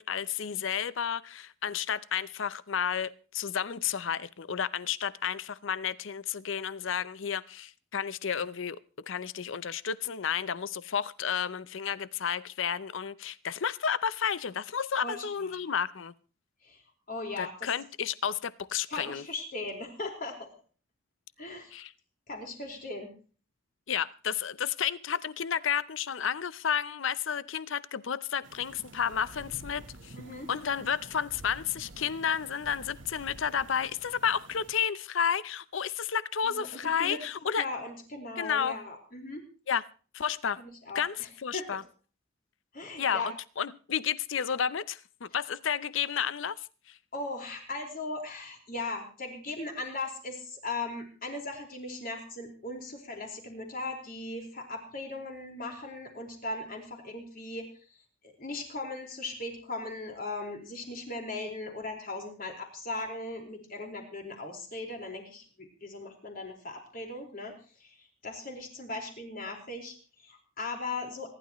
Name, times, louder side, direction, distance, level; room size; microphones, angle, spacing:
voice 1, 0.0-16.1 17.4-19.2 21.7-21.9 23.9-30.2 30.5-37.6 38.4-38.8 39.7-39.9 40.1-40.6 40.9-41.8 43.0-47.0, left 7 dB, 75° left, 0.6 m, -31 dB
voice 2, 15.0-15.6 16.6-16.8 17.1-17.7 18.9-20.5 21.4-21.7 22.3-23.1 30.2-30.5 36.5-37.2 37.6-39.4 40.6-41.3 41.5-41.8 42.7-43.3 47.1-57.7 58.2-71.3, left 2 dB, 45° left, 4.6 m, -38 dB
sound 1, 28.4-34.7, right 2 dB, 70° right, 1.2 m, -49 dB
26.5 x 12.0 x 3.1 m
head